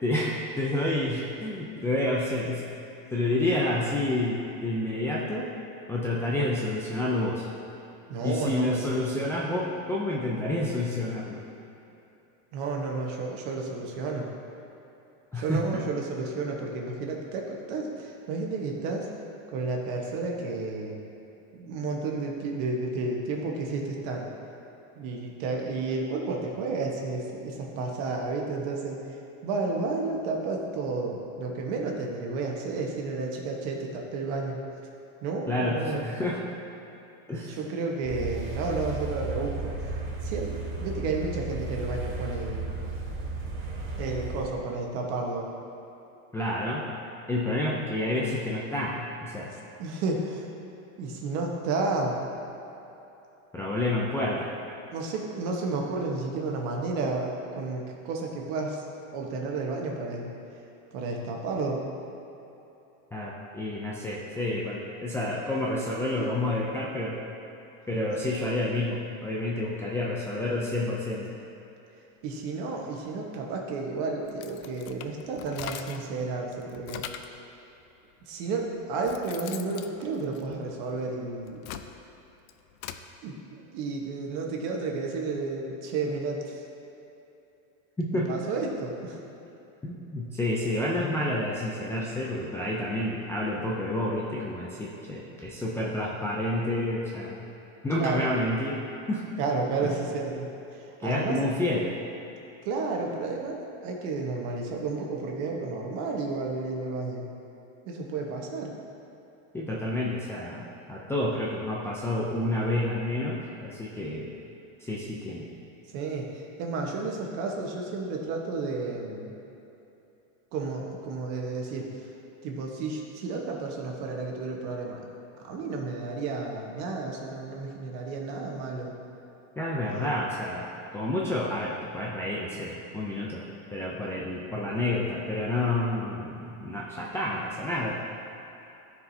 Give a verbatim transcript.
Te te doy te doy opciones. ¿Se lo dirías así de inmediato o tratarías de solucionarlo vos? Y No, si lo no, solucionás vos, ¿cómo intentarías solucionarlo? no, no, no, yo, yo lo soluciono. Yo no, yo lo soluciono porque imagínate, estás, estás- imagínate que estás con la persona que un montón de, tie- de- de- de tiempo que hiciste estando. Y, te- y el cuerpo te juega ese- esas pasadas, ¿viste? Entonces, va al baño, tapas todo. Lo que menos te, te voy a hacer es decirle a la chica, che, te tapé el baño. No, no, Claro. no, no. Yo creo que, no, no, yo lo rebusco. Sí, viste que hay mucha gente que en el baño pone el coso para destaparlo. Claro. El problema es que hay veces que no está. O sea, es Y si no está, problema en puerta. no sé, no se me ocurre ni siquiera una manera, como que cosas que puedas obtener del baño para, para destaparlo. Ah, y no sé, sí, bueno, esa, cómo resolverlo lo vamos a dejar, pero, pero sí, yo haría lo mismo. Obviamente buscaría resolverlo al cien por ciento. Y si no, y si no, capaz que igual digo que no está tan mal sincerarse, porque si no, algo que no, no lo creo que lo puedes resolver y, y no te queda otra que decirle, che, mirá, me pasó esto. Sí, sí, igual no es malo la de sincerarse, porque por ahí también hablo un poco de vos, ¿viste? Como decir, che, es súper transparente, o sea, nunca me va a Claro, mentir. claro, claro, eso es cierto. Quedás Además, como un fiel. claro, pero además hay que normalizarlo un poco porque es algo normal igual el ir al baño. Eso puede pasar. Sí, totalmente, o sea, a todos creo que nos ha pasado una vez al menos, así que sí, sí tiene. Sí. Es más, yo en esos casos yo siempre trato de, mm, como, como de decir, tipo, si, si la otra persona fuera la que tuviera el problema, a mí no me daría nada, o sea, no, no me generaría nada malo. Ya es verdad, o sea, como mucho, a ver, te puedes reír, no sé, un minuto, pero por el, por la anécdota, pero no, no, ya está, no pasa nada.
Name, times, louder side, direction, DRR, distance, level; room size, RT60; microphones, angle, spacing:
voice 1, 0.0-2.7 3.1-5.5 5.9-7.5 8.2-11.5 15.3-15.7 35.5-36.4 37.3-37.6 46.3-46.9 47.3-49.5 53.5-54.5 63.1-67.2 67.9-71.4 88.0-88.3 89.8-97.5 97.8-98.8 99.1-99.2 99.8-99.9 101.0-101.9 109.5-114.3 114.8-115.5 129.6-133.4 133.7-137.9, left 1 dB, 5° left, -6 dB, 0.4 m, -29 dB
voice 2, 8.1-8.8 9.1-9.2 12.5-14.3 15.3-19.1 19.5-21.0 21.5-24.3 24.9-34.6 35.2-36.1 37.5-39.7 40.2-42.8 44.0-45.5 49.8-50.5 51.0-52.2 54.9-58.8 59.1-60.3 60.9-61.9 72.2-77.2 78.3-81.6 83.2-86.6 88.1-89.2 97.9-98.3 99.4-100.5 100.7-101.4 102.6-107.3 107.8-108.7 115.9-119.3 120.5-122.1 122.4-125.0 125.4-129.0 129.9-130.2, right 3 dB, 55° right, 0 dB, 1.3 m, -32 dB
sound 1, 38.0-44.4, right 3 dB, 30° right, 1.3 m, -34 dB
Car keys-enter-exit-ignition, 74.3-76.1 76.5-77.4 78.2-78.3 78.8-80.9 81.4-83.1, left 9 dB, 85° left, 0.6 m, -41 dB
13.0 x 4.9 x 2.7 m, 3.0 s
supercardioid pair, 130°, 41 cm